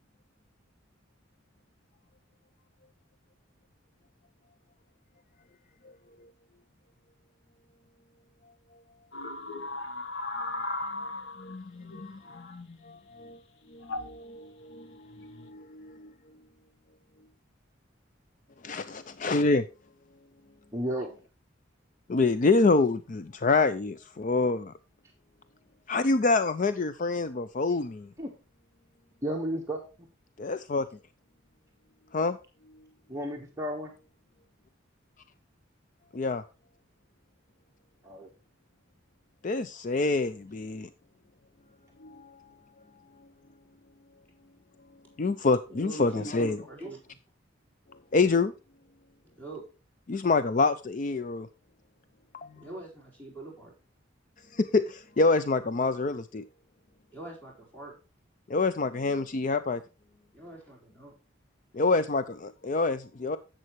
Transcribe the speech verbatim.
Yeah. Yo. But this whole try is fuck. How you got a hundred friends before me? You want me to start? That's fucking. Huh? You want me to start one? Yeah. Alright. That's sad, bitch. You fuck. You fucking sad. Hey, Drew. Yo. You smell like a lobster egg roll. Yo ass my cheap on the part. Yo ass like a mozzarella stick. Yo ass like a fart. Yo ass like a ham and cheese hot pocket. Yo ass like a dog. Yo ass like a yo ass yo.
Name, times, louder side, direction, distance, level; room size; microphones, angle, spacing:
sound 1, 9.1-13.0 13.8-14.2 15.1-15.5, left 2 dB, 70° left, 1.2 m, -37 dB
voice 1, 12.8-13.4 13.7-16.1 18.6-19.7 22.1-24.7 25.9-28.1 30.4-30.9 32.1-32.4 36.1-36.4 39.4-40.9 42.0-42.3 45.2-46.6 48.1-48.5 50.1-51.5 52.3-52.5 54.5-56.4 58.5-59.8 61.7-63.4, left 3 dB, 40° left, 0.4 m, -26 dB
voice 2, 20.7-21.1 28.2-28.3 29.2-29.8 33.1-33.9 38.0-38.3, equal, 15° right, 1.1 m, -32 dB
voice 3, 45.7-47.2 49.2-49.6 52.5-53.7 57.1-57.9 60.3-61.1, right 2 dB, 10° left, 4.4 m, -43 dB
11.0 x 7.7 x 3.1 m
head